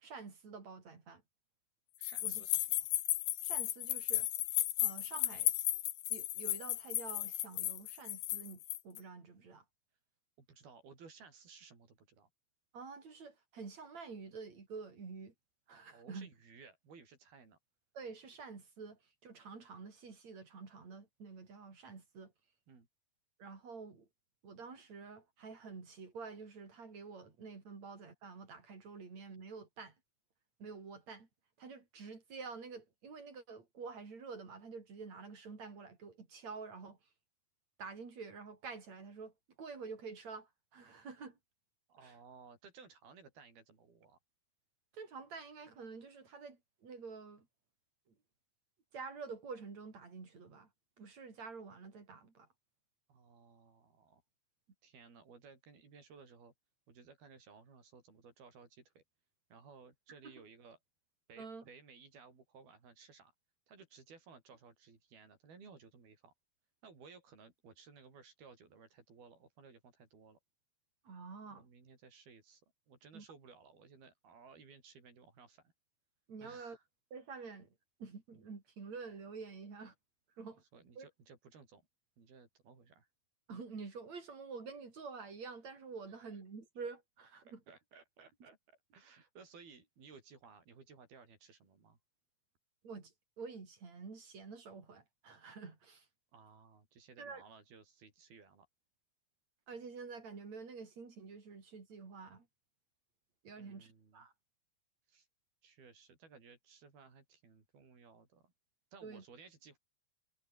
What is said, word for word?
鳝丝的煲仔饭。鳝丝是什么？鳝丝就是呃上海有有一道菜叫响油鳝丝，你我不知道你知不知道？我不知道，我对鳝丝是什么都不知道。啊，就是很像鳗鱼的一个鱼。哦，是鱼，我以为是菜呢。对，是鳝丝，就长长的、细细的、长长的那个叫鳝丝。嗯。然后我当时还很奇怪，就是他给我那份煲仔饭，我打开之后里面没有蛋，没有窝蛋，他就直接啊那个，因为那个锅还是热的嘛，他就直接拿了个生蛋过来给我一敲，然后打进去，然后盖起来，他说过一会儿就可以吃了。哦，这正常那个蛋应该怎么窝？正常蛋应该可能就是它在那个加热的过程中打进去的吧，不是加热完了再打的吧？哦，天呐，我在跟你一边说的时候，我就在看这个小红书上搜怎么做照烧鸡腿，然后这里有一个北、嗯、北美一家五口晚饭吃啥，他就直接放了照烧汁腌的，他连料酒都没放。那我有可能我吃的那个味儿是料酒的味儿太多了，我放料酒放太多了。啊！我明天再试一次，我真的受不了了。我现在啊，一边吃一边就往上反。你要不要在下面评论留言一下，说说你这你这不正宗，你这怎么回事？你说为什么我跟你做法一样，但是我的很难吃？那所以你有计划，你会计划第二天吃什么吗？我我以前闲的时候会。啊，就现在忙了就随随缘了。而且现在感觉没有那个心情，就是去计划第二天吃饭。嗯、确实，但感觉吃饭还挺重要的。但我昨天是计划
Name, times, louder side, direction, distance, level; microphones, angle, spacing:
voice 1, 0.0-1.2 2.2-2.4 3.4-4.3 4.8-5.5 6.1-9.6 12.7-15.3 15.7-16.3 17.9-22.3 23.4-24.1 24.4-29.9 30.6-31.3 31.6-37.0 37.8-39.3 39.6-41.4 42.0-42.1 44.9-47.5 48.9-50.7 51.0-52.5 60.2-60.3 61.4-61.6 71.0-71.7 73.1-73.2 76.3-76.8 77.1-77.7 78.0-79.9 80.4-80.6 81.0-81.1 83.5-87.6 92.8-96.1 97.2-97.4 99.7-102.5 103.4-104.3 109.0-109.2, right 4 dB, 45° right, 5.9 m, -48 dB
sound 1, 2.0-9.0, left 14 dB, 75° left, 3.1 m, -35 dB
voice 2, 2.0-2.9 10.4-12.3 15.9-17.6 22.7-22.9 41.9-44.2 53.1-54.2 54.8-56.5 56.9-59.0 59.5-60.8 61.3-63.3 63.7-66.3 66.8-70.4 71.5-72.6 72.9-75.7 76.4-76.8 80.7-81.8 82.2-83.1 86.1-86.4 87.4-92.0 96.3-98.7 103.6-104.2 105.1-105.3 105.6-108.5 108.9-109.8, right 5 dB, 80° right, 8.0 m, -58 dB
omnidirectional pair, 4.3 m